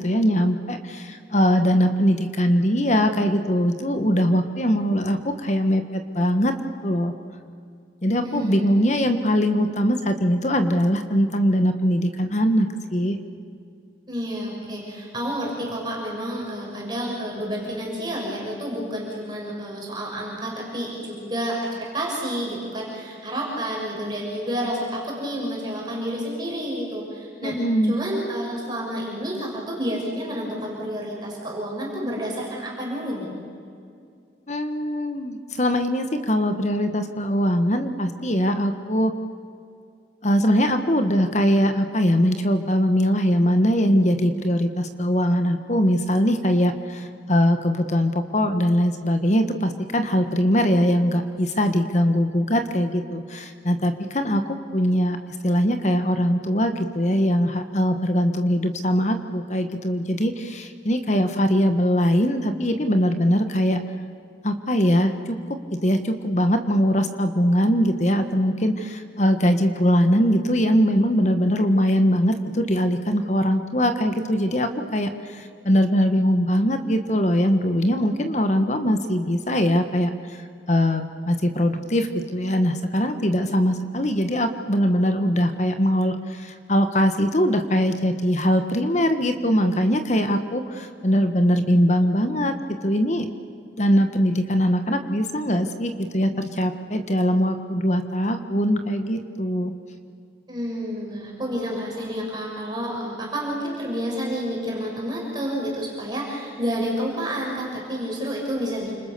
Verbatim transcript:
gitu ya, nyampe, eee, dana pendidikan dia kayak gitu. Itu udah waktu yang menurut aku kayak mepet banget gitu loh. Jadi aku Mmm. bingungnya yang paling utama saat ini tuh adalah tentang dana pendidikan anak sih. Iya, oke. Aku ngerti kok, Kak, memang, eee, kadang, eee, beban finansial ya, itu bukan cuman, eee, soal angka, tapi juga ekspektasi gitu kan, harapan gitu, dan juga rasa takut nih mengecewakan diri sendiri gitu. Nah, Mhm. cuman, eee, selama ini Kakak tuh biasanya menentukan prioritas keuangan tuh berdasarkan apa dulu nih? Mmm, selama ini sih kalau prioritas keuangan pasti ya aku Eee, sebenarnya aku udah kayak, apa ya, mencoba memilah ya, mana yang jadi prioritas keuangan aku. Misal nih kayak, eee, kebutuhan pokok dan lain sebagainya itu pastikan hal primer ya, yang nggak bisa diganggu gugat kayak gitu. Nah, tapi kan aku punya istilahnya kayak orang tua gitu ya, yang ha eee, bergantung hidup sama aku, kayak gitu. Jadi ini kayak variabel lain, tapi ini benar-benar kayak apa ya, cukup gitu ya, cukup banget menguras tabungan gitu ya, atau mungkin, eee, gaji bulanan gitu yang memang benar-benar lumayan banget gitu dialihkan ke orang tua kayak gitu. Jadi aku kayak benar-benar bingung banget gitu loh, yang dulunya mungkin orang tua masih bisa ya kayak, eee, masih produktif gitu ya. Nah sekarang tidak sama sekali, jadi aku benar-benar udah kayak mengol alokasi itu udah kayak jadi hal primer gitu, makanya kayak aku benar-benar bimbang banget gitu, ini dana pendidikan anak-anak bisa nggak sih gitu ya tercapai dalam waktu dua tahun kayak gitu. Mmm, aku bisa ngerasain ya, Kak, kalau, eee, Kakak mungkin terbiasa nih mikir mateng-mateng gitu supaya nggak ada yang kelupaan kan, tapi justru itu bisa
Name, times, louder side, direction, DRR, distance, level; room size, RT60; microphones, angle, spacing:
voice 1, 0.0-6.5 6.8-7.1 8.0-13.2 27.4-27.9 34.5-39.1 40.2-54.4 54.7-55.2 55.4-63.8 64.4-92.6 92.8-93.3 93.8-99.7, equal, 40° left, 8 dB, 1.4 m, -21 dB
voice 2, 8.2-9.2 14.1-27.6 27.9-33.3 100.5-109.0, equal, 25° right, -3 dB, 5.9 m, -29 dB
29.5 x 27.0 x 6.8 m, 2.4 s
head